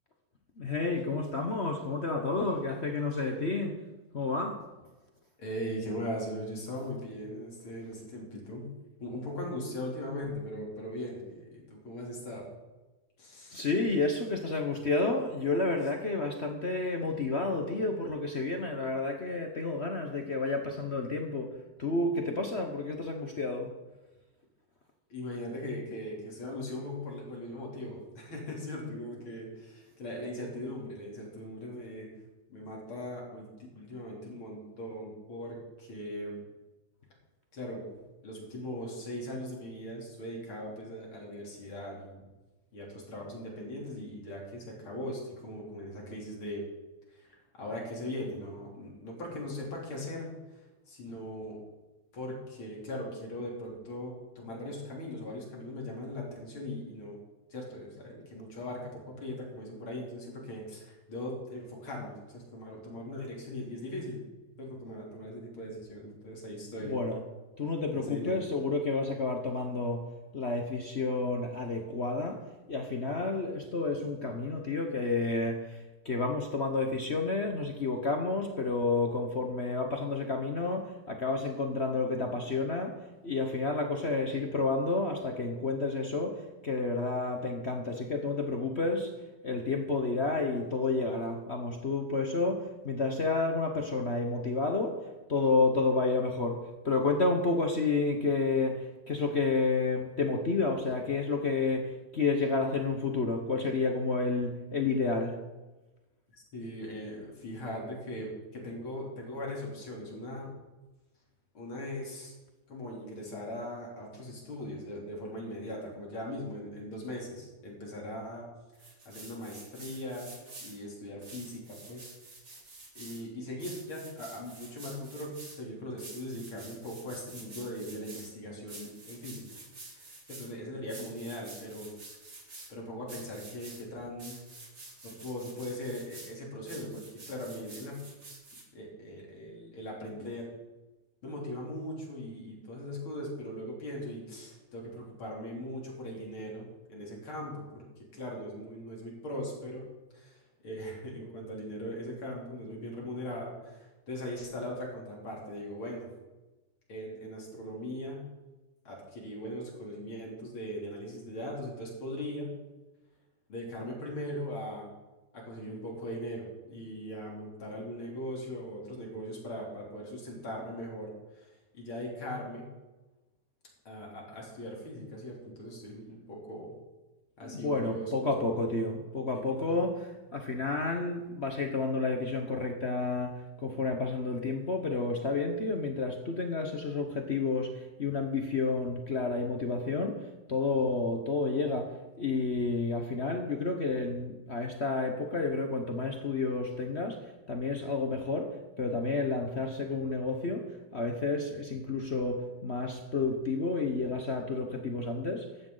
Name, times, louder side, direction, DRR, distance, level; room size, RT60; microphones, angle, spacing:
voice 1, 0.6-3.8 4.1-4.6 13.5-23.7 66.8-67.2 67.6-70.0 70.3-83.0 83.2-89.1 89.4-95.0 95.3-105.4 177.4-198.5 198.8-205.5, left 3 dB, 45° left, 4 dB, 0.9 m, -30 dB
voice 2, 5.4-8.7 9.0-12.5 13.2-13.7 25.1-32.1 32.5-36.4 37.5-37.8 38.2-42.2 42.7-46.6 47.1-51.6 52.1-57.2 57.5-64.2 64.6-66.9 67.9-68.5 73.0-73.1 106.5-110.5 111.5-112.3 112.7-118.5 118.8-120.3 120.6-122.1 122.5-122.6 123.0-129.6 130.0-131.9 132.7-134.4 135.0-138.0 138.7-140.5 141.2-147.8 148.1-149.9 150.1-156.1 156.9-158.3 158.8-162.5 163.5-164.9 165.3-172.7 173.9-176.7 177.4-178.5 179.3-179.8, left 1 dB, 75° left, -2 dB, 4.1 m, -40 dB
sound 1, 118.7-120.8 121.2-123.2 123.6-125.6 126.0-128.3 128.7-130.5 130.9-132.7 133.1-133.8 134.2-136.3 136.7-138.6, right 2 dB, 35° right, 2.3 m, -49 dB
14.5 x 11.5 x 3.9 m, 1.1 s
omnidirectional pair, 2.3 m